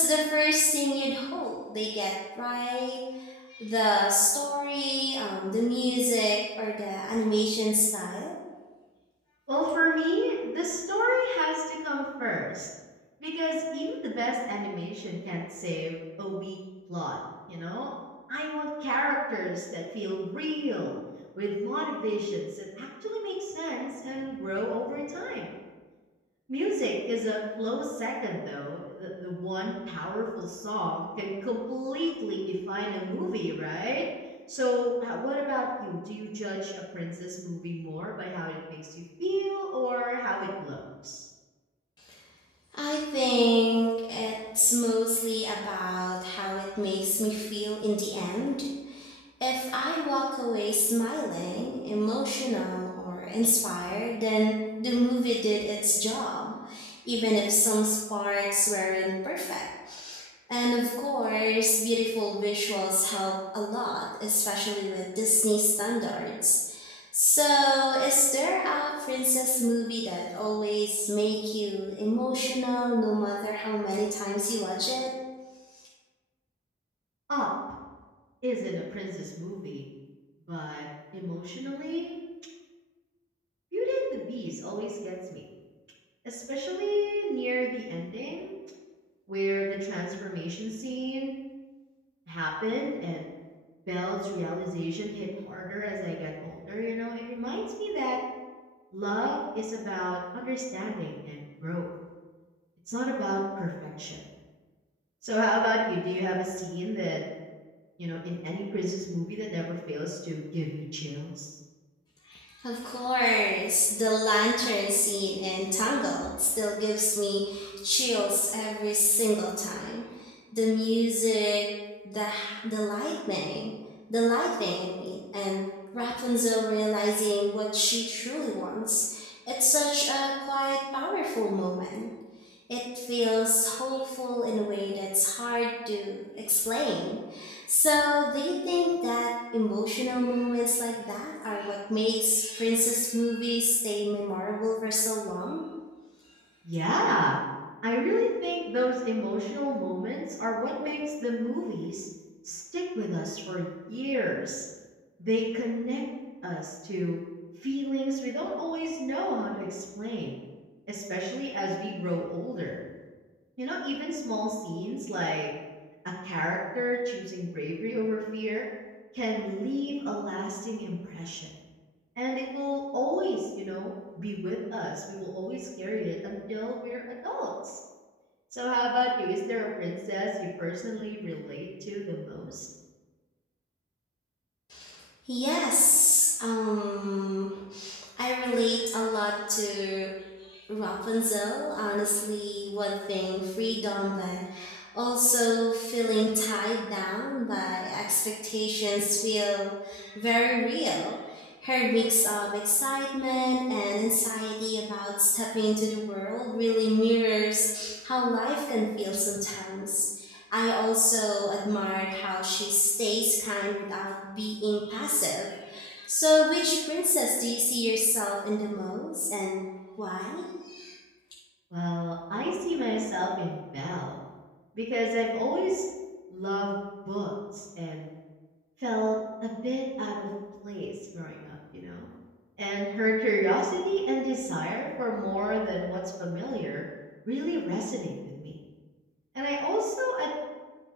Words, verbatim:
the first thing you'd hope they get right. The story, um, the music, or the animation style. Well, for me, the story has to come first. Because even the best animation can't save a weak plot, you know? I want characters that feel real, with motivations that actually make sense and grow over time. Music is a close second, though. The, the one powerful song can completely define a movie, right? So, uh, what about you? Do you judge a princess movie more by how it makes you feel or how it looks? I think it's mostly about how it makes me feel in the end. If I walk away smiling, emotional, or inspired, then the movie did its job, even if some parts weren't perfect. And of course, beautiful visuals help a lot, especially with Disney standards. So, is there a princess movie that always make you emotional no matter how many times you watch it? Up isn't a princess movie, but emotionally, Beauty and the Beast always gets me, especially near the ending where the transformation scene happened and Belle's realization hit harder as I get older. You know, it reminds me that love is about understanding and growth. It's not about perfection. So, how about you? Do you have a scene that, you know, in any princess movie that never fails to give you chills? Of course, the lantern scene in Tangled still gives me chills every single time. The music, the the lightning, the lightning, I mean, and Rapunzel realizing what she truly wants. It's such a quiet, powerful moment. It feels hopeful in a way that's hard to explain. So, do you think that emotional moments like that are what makes princess movies stay memorable for so long? Yeah, I really think those emotional moments are what makes the movies stick with us for years. They connect us to feelings we don't always know how to explain, especially as we grow older. You know, even small scenes like a character choosing bravery over fear can leave a lasting impression. And it will always, you know, be with us. We will always carry it until we're adults. So, how about you? Is there a princess you personally relate to the most? Yes, um, I relate a lot to Rapunzel. Honestly, wanting freedom, but also feeling tied down by expectations feel very real. Her mix of excitement and anxiety about stepping into the world really mirrors how life can feel sometimes. I also admired how she stays kind without being passive. So, which princess do you see yourself in the most and why? Well, I see myself in Belle because I've always loved books and felt a bit out of place growing up, you know? And her curiosity and desire for more than what's familiar really resonate with me. And I also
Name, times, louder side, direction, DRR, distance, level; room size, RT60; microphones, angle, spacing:
voice 1, 0.0-8.4 42.0-42.1 42.8-54.5 54.8-75.1 75.7-75.9 112.2-121.7 122.0-123.7 124.1-125.7 125.9-132.1 132.4-145.6 184.7-190.1 190.4-219.6 220.0-221.0, left 1 dB, 25° left, -3 dB, 0.7 m, -28 dB
voice 2, 9.5-12.7 13.2-16.6 16.9-17.2 17.5-17.9 18.3-21.0 21.4-25.5 26.5-34.1 34.5-38.9 39.2-41.3 77.3-77.6 78.4-79.8 80.5-82.1 83.7-85.4 86.2-88.6 89.3-91.3 92.3-93.3 93.9-98.2 98.9-101.9 102.9-104.2 105.2-107.2 108.0-111.6 146.6-147.5 147.8-152.1 152.4-154.6 155.2-156.0 156.4-157.2 157.6-160.4 160.9-162.8 163.6-165.5 166.0-168.7 169.1-171.5 172.2-177.8 178.5-182.7 221.7-224.2 224.7-225.9 226.3-226.8 227.0-228.1 228.8-230.3 230.6-232.1 232.6-236.8 237.3-238.1 238.4-238.6 239.3-240.3, equal, 65° right, -8 dB, 1.3 m, -31 dB
11.0 x 4.9 x 2.6 m, 1.3 s
head